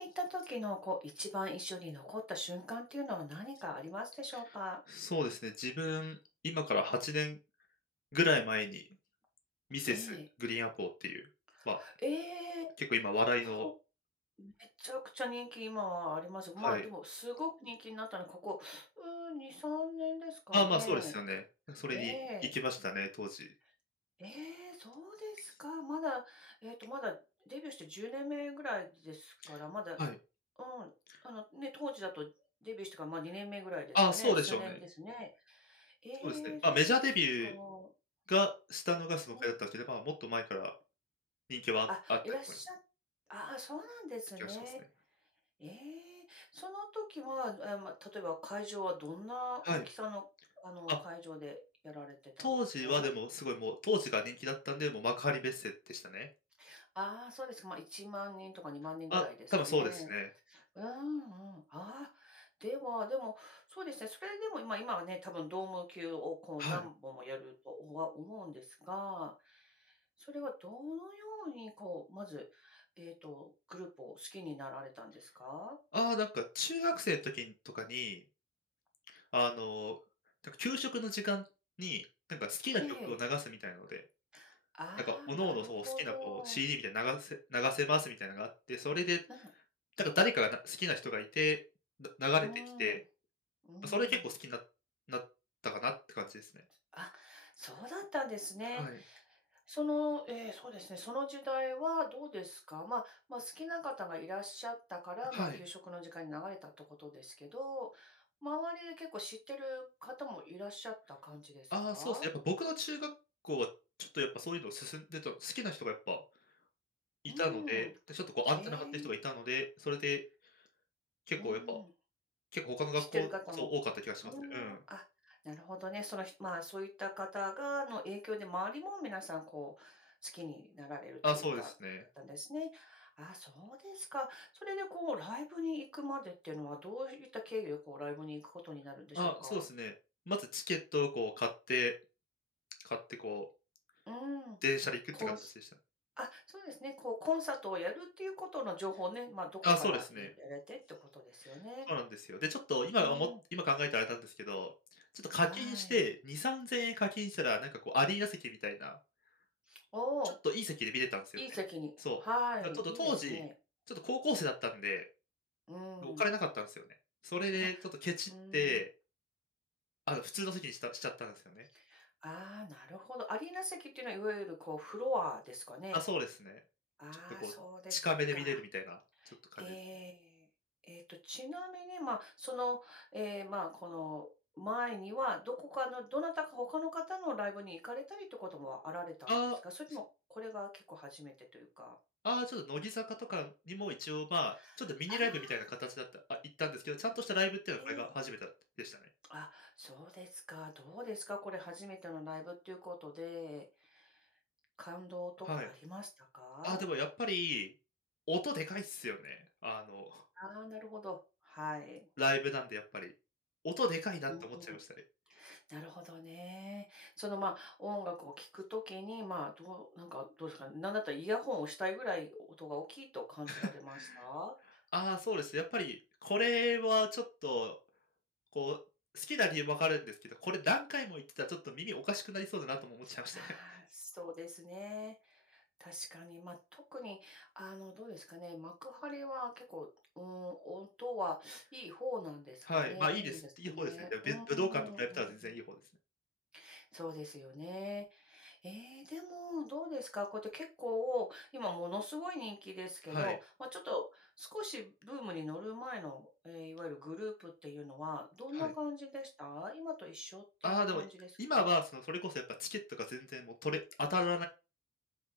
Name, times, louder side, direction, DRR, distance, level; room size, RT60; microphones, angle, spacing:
voice 1, 0.0-4.8 9.8-10.2 11.5-12.7 13.4-13.7 14.4-21.1 21.9-22.5 24.2-30.0 30.6-30.9 31.2-32.3 32.6-36.9 37.4-37.9 39.3-39.5 41.9-42.8 43.3-44.8 45.6-50.2 50.6-52.5 52.8-53.1 56.6-60.1 60.5-69.7 70.2-75.8 82.7-83.1 84.3-86.6 89.3-89.5 92.4-93.0 93.7-94.2 96.9-99.4 99.7-106.7 107.0-112.3 117.2-117.9 118.5-119.2 121.4-121.9 122.9-123.7 124.2-131.7 132.2-139.6 144.1-144.6 145.1-145.5 146.2-151.9 153.0-153.4 155.4-156.0 159.7-160.4 161.4-163.5 165.7-166.2 167.5-167.9 168.3-168.8 171.7-176.0 177.0-178.0 178.3-178.6 179.2-180.4 180.9-189.3 189.6-191.9 194.6-195.7 197.8-198.1 199.3-204.2 204.8-206.8 210.3-212.1 214.3-214.8 215.3-224.8 233.0-239.9 240.2-245.5 246.5-261.7, left 2 dB, 5° right, 1 dB, 1.6 m, -42 dB
voice 2, 4.9-6.2 6.4-7.4 8.1-8.8 9.7-11.2 11.7-11.8 12.9-13.7 16.6-16.8 20.5-21.4 21.7-22.1 22.5-23.5 29.4-29.6 30.0-30.1 33.9-34.7 36.2-37.6 38.3-40.7 41.5-42.2 49.6-49.8 50.9-51.0 52.4-56.3 59.1-59.2 59.5-60.3 66.6-66.8 75.9-78.2 79.1-79.9 80.6-81.4 81.8-84.0 85.1-89.2 90.0-91.6 92.0-92.5 92.8-93.0 93.8-94.6 95.1-95.2 95.6-96.5 98.7-99.0 105.3-105.6 111.7-113.1 113.4-113.7 114.0-116.2 117.4-120.2 121.3-121.8 122.5-123.3 123.6-124.2 124.5-124.8 131.2-132.0 139.1-139.9 140.3-141.9 142.8-143.5 144.6-145.1 149.6-150.3 151.4-151.6 151.9-154.7 155.3-159.0 160.5-161.2 162.0-162.2 163.0-163.4 163.9-165.0 166.0-166.7 167.2-167.7 168.0-168.9 170.1-171.6 175.9-176.6 177.4-177.5 177.9-179.0 179.5-179.7 189.3-189.6 192.2-196.0 196.6-198.5 198.8-199.0 205.5-205.7 206.6-207.7 208.3-210.2 212.2-213.1 213.6-214.9 223.5-224.3 224.9-227.8 228.5-228.8 229.1-230.1 230.4-233.8 242.7-245.6 253.1-253.3 258.5-258.7 260.6-261.0 261.4-264.5, left 3 dB, 50° left, 4 dB, 1.0 m, -35 dB
7.7 x 3.6 x 3.9 m, 0.29 s
head